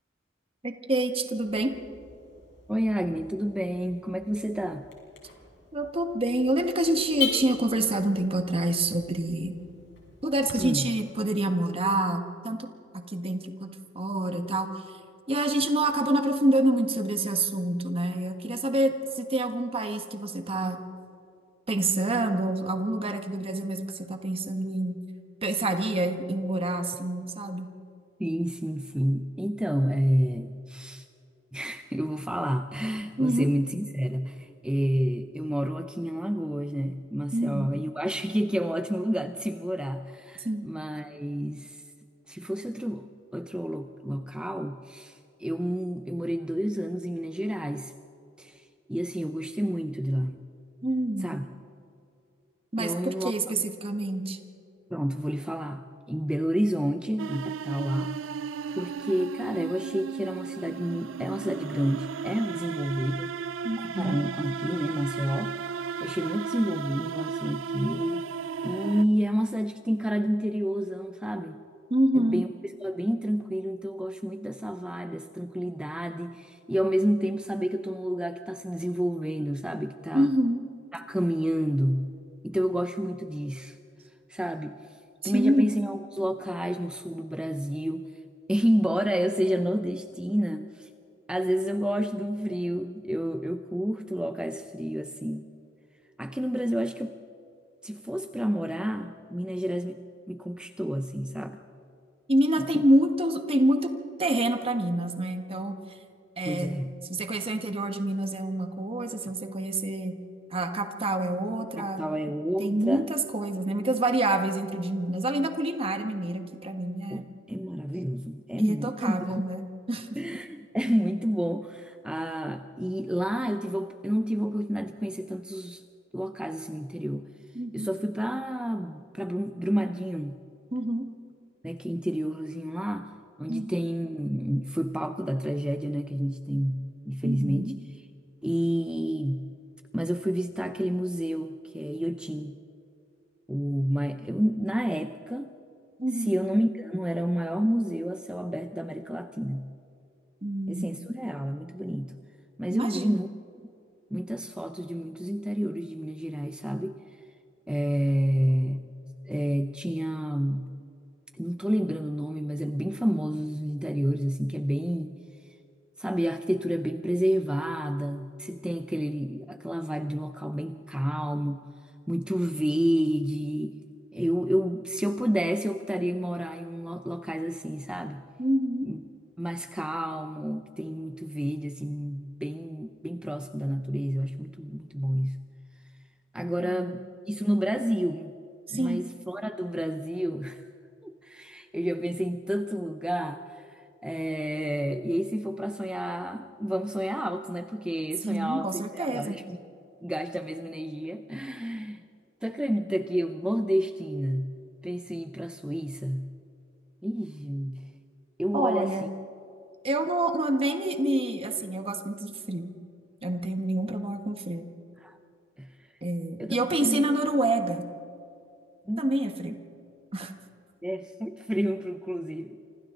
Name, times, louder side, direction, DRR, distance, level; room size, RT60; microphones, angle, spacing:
voice 1, 0.6-1.7 5.7-9.5 10.2-12.7 12.9-15.0 15.3-20.8 21.7-25.0 25.4-27.7 33.2-33.5 37.3-37.7 40.4-40.7 50.8-51.3 52.7-54.4 63.6-64.2 71.9-72.5 80.1-80.6 85.2-85.7 102.3-103.9 104.2-105.8 106.4-106.7 107.1-110.2 110.5-112.0 112.6-117.2 118.6-120.4 127.5-127.9 130.7-131.1 133.5-133.7 137.2-137.7 146.0-146.3 150.4-150.9 152.7-153.2 178.4-178.9 186.6-187.0 188.7-189.0 198.2-199.4 208.5-209.1 209.8-212.7 213.2-214.7 216.0-217.9 219.0-219.6 220.1-220.3, right 1 dB, 30° right, 6 dB, 1.5 m, -27 dB
Car / Alarm, 1.4-10.5, left 8 dB, 65° left, 5.3 m, -40 dB
voice 2, 2.7-4.8 10.6-10.9 28.2-31.1 31.5-41.8 42.3-43.1 43.3-47.9 48.4-48.6 48.9-50.4 51.2-51.5 52.8-53.3 54.9-58.1 58.7-63.3 63.8-65.6 66.0-68.3 68.6-71.6 72.1-72.5 72.8-80.3 80.9-82.1 82.4-83.8 84.3-84.8 85.2-88.1 88.5-90.9 91.3-95.5 96.2-97.1 97.8-100.0 100.3-101.6 102.7-102.8 106.5-106.9 111.7-113.1 117.1-119.4 120.2-125.8 126.1-127.2 127.7-130.4 131.6-133.1 133.4-137.7 138.4-139.4 139.9-142.6 143.5-145.5 146.2-149.7 150.7-152.1 152.6-153.3 154.1-157.0 157.7-158.8 159.3-160.7 161.4-165.1 166.0-171.6 172.1-173.8 174.1-178.2 178.8-179.0 179.4-185.4 186.3-188.3 188.7-190.6 191.0-199.6 200.0-202.0 202.4-204.5 204.8-206.3 207.0-207.8 208.4-208.9 215.0-215.2 215.6-215.7 216.4-217.1 218.9-219.1 220.8-222.6, equal, 5° right, 7 dB, 0.6 m, -29 dB
sound 1, 57.2-69.1, right 6 dB, 75° right, 0.4 m, -35 dB
29.0 x 26.0 x 3.9 m, 2.6 s
head